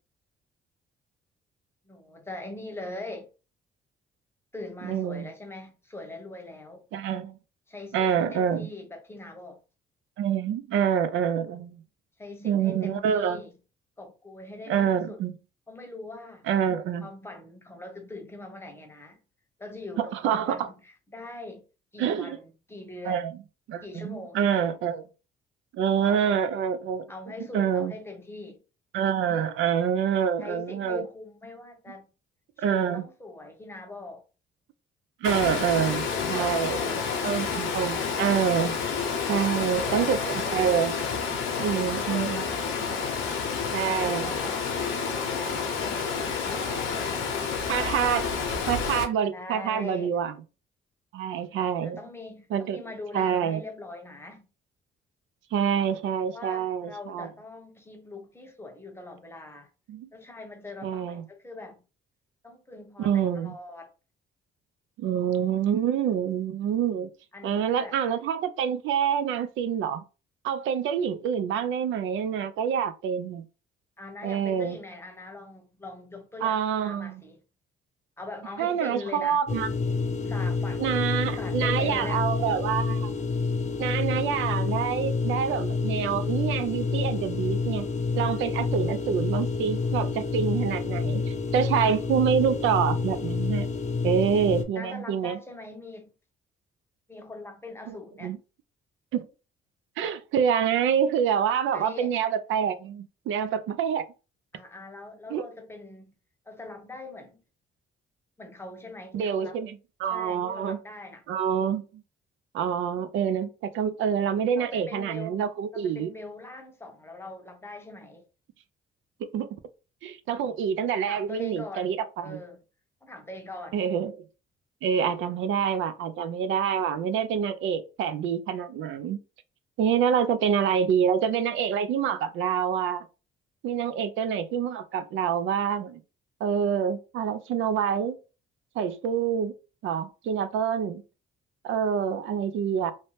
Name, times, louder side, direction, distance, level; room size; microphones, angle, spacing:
voice 1, 1.8-3.3 4.5-6.8 7.7-9.6 12.2-13.5 14.0-15.2 15.7-16.4 17.0-19.2 19.6-21.6 21.9-23.3 23.8-24.8 26.0-26.3 27.1-28.6 30.4-32.1 32.6-34.2 36.1-37.2 39.5-40.6 41.6-43.0 43.9-44.6 45.0-48.3 49.3-50.2 51.8-54.4 56.3-59.7 60.1-61.8 62.4-63.9 67.3-68.0 74.0-77.4 78.2-79.4 80.1-82.3 94.7-96.1 97.1-98.3 101.7-102.1 104.5-106.1 106.5-107.4 108.4-109.6 110.1-111.2 114.5-118.2 121.1-121.9 122.2-122.6 123.0-123.8, left 2 dB, 10° left, 0.8 m, -42 dB
voice 2, 4.8-5.3 6.9-7.4 7.9-8.7 10.2-11.8 12.4-13.4 14.7-15.3 16.5-17.1 20.0-20.7 22.0-22.4 23.0-23.3 23.7-25.0 25.7-27.0 27.5-27.9 28.9-31.0 32.6-33.0 35.2-36.8 37.2-38.7 39.3-41.0 41.6-42.4 43.7-44.3 47.7-48.3 48.7-50.3 51.1-52.0 52.5-52.8 53.1-53.6 55.5-57.3 59.9-60.1 60.8-61.2 63.0-63.5 65.0-67.1 67.4-70.0 70.4-73.5 74.2-74.8 76.4-77.2 78.6-79.7 80.8-83.1 83.8-87.9 88.2-93.7 94.0-95.4 97.9-98.0 98.2-98.4 99.1-99.3 100.0-104.0 105.3-105.4 109.1-110.8 111.3-112.0 112.5-116.1 119.2-119.5 120.0-122.4 123.7-124.1 124.8-129.2 129.8-133.1 133.6-136.0 136.4-138.2 138.8-139.5 139.8-141.0 141.6-142.9, right 8 dB, 80° right, 0.4 m, -26 dB
Water, 35.2-49.0, left 5 dB, 90° left, 0.7 m, -29 dB
sound 1, 79.5-94.6, left 4 dB, 35° left, 0.5 m, -28 dB
2.7 x 2.1 x 3.1 m
cardioid pair, 90°, 20 cm